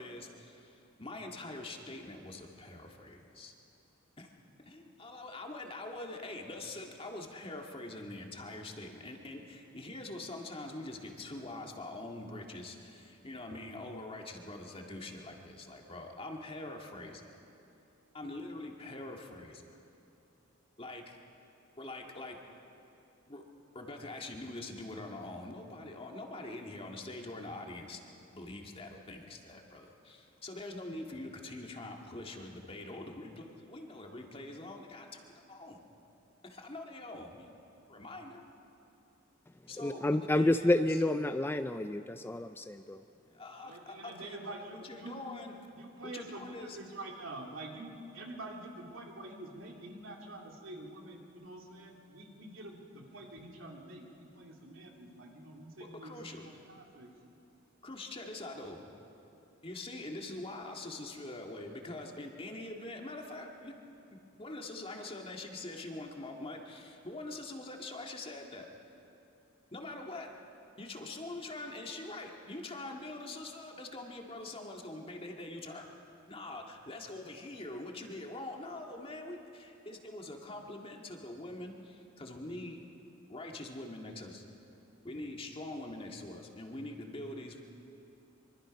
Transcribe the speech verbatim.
My entire statement was a paraphrase. I, I wasn't, I wasn't, hey, that's, I was paraphrasing the entire statement. And, and here's what sometimes we just get too wise for our own britches, you know what I mean, over righteous brothers that do shit like this. Like, bro, I'm paraphrasing. I'm literally paraphrasing. Like, we're like, like, Rebecca actually knew this to do it on her own. Nobody, nobody in here on the stage or in the audience believes that or thinks that, brother. So there's no need for you to continue to try and push or debate or the replay. We know the replay is on. They gotta turn them on. I know they on. Reminder. So I'm, I'm just letting you know I'm not lying on you. That's all I'm saying, bro. Uh, okay, like what you're doing, you play your politics right now. Like you, everybody get the point what he was making. He's not trying to say the women. You know what I'm saying? We, we get the point that he's trying to make. He's playing semantics. Like you know, we take well, crucial. Crucial. Check this out though. You see, and this is why our sisters feel that way, because in any event, matter of fact, one of the sisters, I can say her name, she said she wanted to come off mic, but one of the sisters was at the show, actually said that. No matter what, you try, soon you try, and she right, you try and build a sister up, it's going to be a brother somewhere that's going to make that day you turn. Nah, let's go over here, what you did wrong. No, man, we, it's, it was a compliment to the women, because we need righteous women next to us. We need strong women next to us, and we need to build these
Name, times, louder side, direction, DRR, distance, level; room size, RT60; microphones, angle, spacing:
voice 1, 0.0-3.5 4.2-4.3 4.6-17.4 18.1-19.7 20.8-21.2 21.8-22.4 23.3-23.4 23.7-28.0 28.3-35.8 36.4-37.5 37.9-38.5 39.7-41.0 43.3-45.5 46.0-46.8 55.8-56.5 57.8-58.9 59.6-63.7 64.1-68.7 69.7-70.3 70.8-75.9 76.3-82.8 83.3-84.4 85.0-87.6, left 2 dB, 30° left, 1 dB, 2.0 m, -44 dB
voice 2, 39.8-43.0, left 1 dB, 10° left, 9 dB, 0.4 m, -29 dB
voice 3, 43.6-45.2 45.7-57.1, right 2 dB, 80° right, 0 dB, 3.1 m, -46 dB
24.5 x 24.0 x 5.3 m, 2.8 s
head